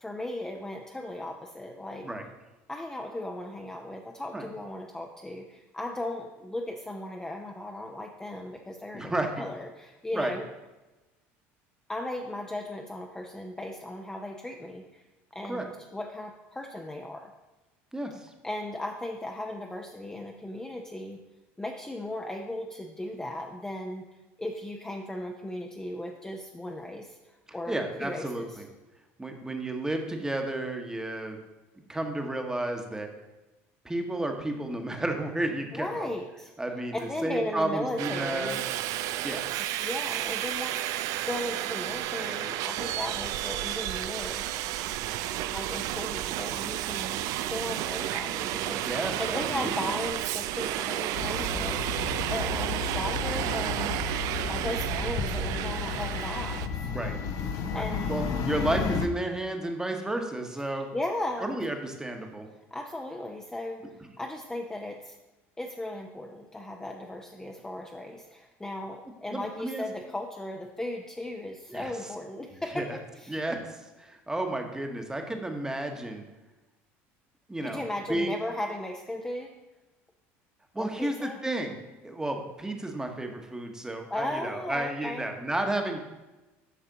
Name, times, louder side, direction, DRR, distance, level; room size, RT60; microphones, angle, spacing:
voice 1, 0.0-2.1 2.7-10.5 11.9-15.0 15.3-17.3 18.4-21.2 21.6-24.1 24.4-28.6 35.7-36.5 36.9-38.6 39.6-44.5 45.5-48.9 49.2-51.8 52.3-54.0 54.5-56.9 57.7-58.1 60.7-61.6 62.7-65.2 65.6-73.4 77.6-79.5 80.8-81.4 84.1-85.3, left 1 dB, 10° left, 2 dB, 0.6 m, -36 dB
voice 2, 8.9-9.4 10.1-10.3 15.5-15.7 17.9-18.3 27.7-28.7 29.2-31.4 31.9-33.1 33.8-36.1 36.6-38.6 39.2-39.5 48.9-49.9 56.8-57.2 57.7-57.8 58.1-60.9 61.4-62.5 69.3-69.8 71.7-71.9 72.7-72.8 73.3-76.2 77.5-77.8 78.1-78.3 80.7-81.7 82.0-86.0, right 1 dB, 10° right, 4 dB, 1.1 m, -32 dB
Subway metro underground, 38.0-56.7, right 13 dB, 65° right, 0.4 m, -32 dB
sound 1, 51.2-59.1, left 5 dB, 65° left, 0.6 m, -33 dB
8.3 x 5.5 x 4.0 m, 1.1 s
supercardioid pair, 90°, 6 cm